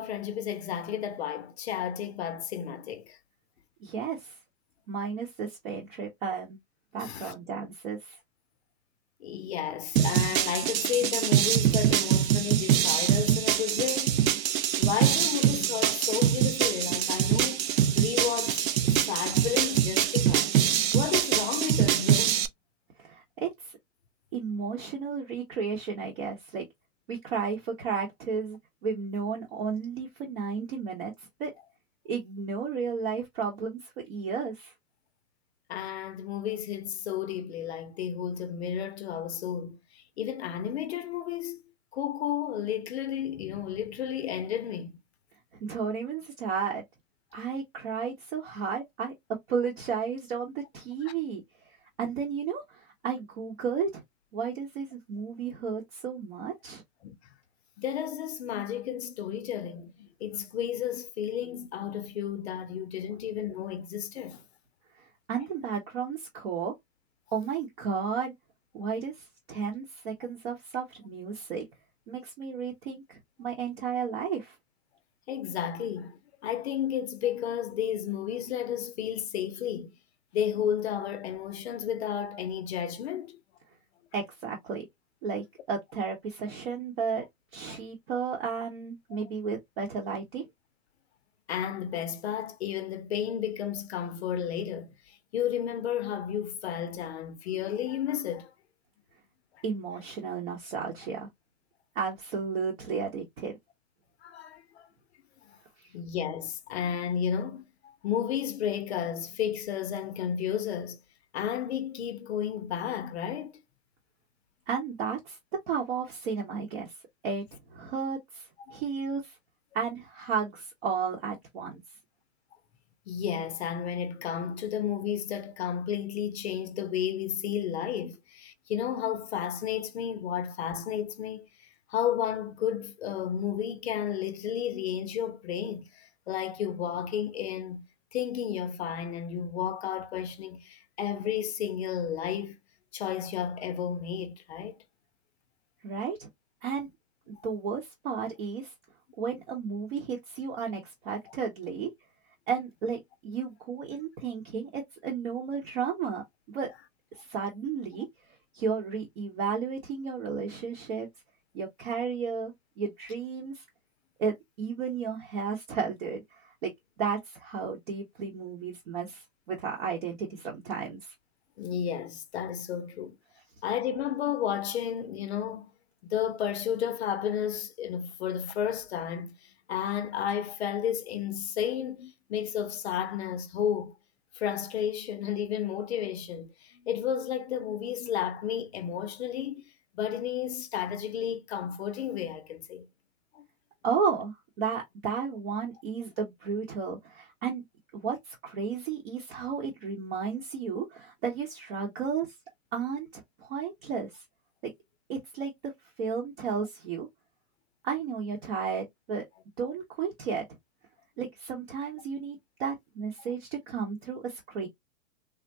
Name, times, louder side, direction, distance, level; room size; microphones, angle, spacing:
voice 1, 0.0-3.2 7.0-7.3 9.2-14.2 14.8-20.6 20.9-22.4 35.7-41.6 41.9-45.0 57.0-57.2 57.8-64.4 75.3-79.9 80.3-83.4 87.7-87.8 91.5-98.5 99.5-99.6 104.2-104.9 105.5-105.6 105.9-111.0 111.3-113.6 118.7-118.8 123.1-137.8 138.1-142.6 142.9-144.8 171.6-173.2 173.6-175.7 176.1-183.9 184.3-192.9 193.3-193.4 200.8-200.9, left 9 dB, 55° left, 0.5 m, -32 dB
voice 2, 3.8-4.4 4.9-6.6 6.9-8.2 23.0-23.7 24.3-26.6 27.1-31.5 32.0-34.7 45.6-46.8 47.3-49.1 49.5-51.4 52.0-54.0 54.3-56.8 65.0-66.7 67.3-68.3 68.7-71.6 72.1-74.5 84.1-84.9 85.2-87.2 87.5-90.5 99.6-101.3 101.9-103.5 114.7-115.4 115.7-116.9 117.2-117.4 117.7-119.4 119.7-121.8 145.8-146.3 146.6-146.9 147.3-148.7 149.2-151.9 152.5-156.7 157.2-158.1 158.5-161.1 161.5-163.6 164.2-166.7 167.0-171.1 193.8-197.6 197.9-202.3 202.7-204.2 205.1-205.7 206.0-207.1 207.8-209.2 209.6-210.5 211.2-214.7, right 6 dB, 50° right, 0.9 m, -33 dB
sound 1, 10.0-22.5, right 10 dB, 85° right, 0.6 m, -24 dB
3.5 x 2.1 x 2.6 m
hypercardioid pair, 160°, 40 cm